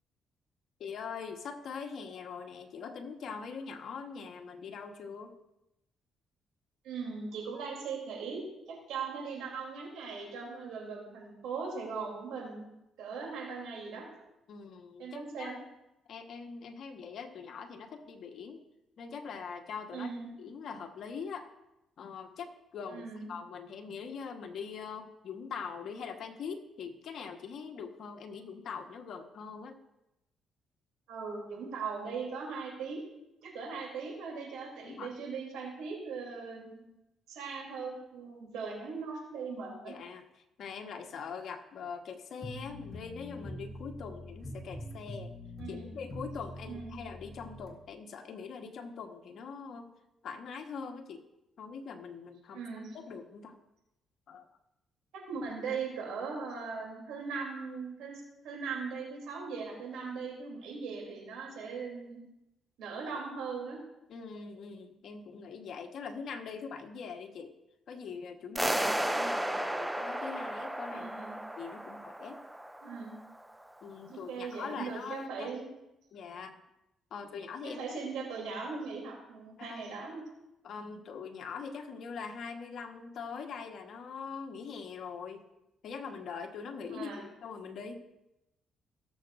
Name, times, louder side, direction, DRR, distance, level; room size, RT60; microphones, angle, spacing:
voice 1, 0.8-5.3 14.5-15.7 16.1-18.6 19.0-20.1 20.4-21.5 22.0-29.8 34.8-35.2 39.8-40.2 40.6-45.3 45.7-49.9 50.2-51.2 51.6-52.6 52.9-53.6 54.3-54.5 64.1-67.6 67.9-71.1 71.6-72.4 73.8-75.5 76.1-76.6 77.1-78.0 79.6-79.8 80.6-85.4 85.8-88.0, left 5 dB, 65° left, 4 dB, 1.3 m, -42 dB
voice 2, 6.8-12.6 13.0-14.1 15.0-15.6 19.9-20.3 22.9-23.3 31.1-33.0 33.4-36.8 37.3-39.9 45.6-45.9 46.7-47.0 52.5-52.9 55.1-62.2 62.8-63.8 68.6-68.9 70.9-71.3 72.8-73.2 74.1-75.7 77.6-80.2 86.9-87.2, right 5 dB, 90° right, -1 dB, 3.2 m, -39 dB
sound 1, 42.4-47.7, left 1 dB, 35° left, 2.3 m, -44 dB
sound 2, 68.6-73.5, right 1 dB, 5° right, 0.5 m, -34 dB
17.5 x 7.3 x 2.6 m, 0.91 s
cardioid pair, 90°, 0 cm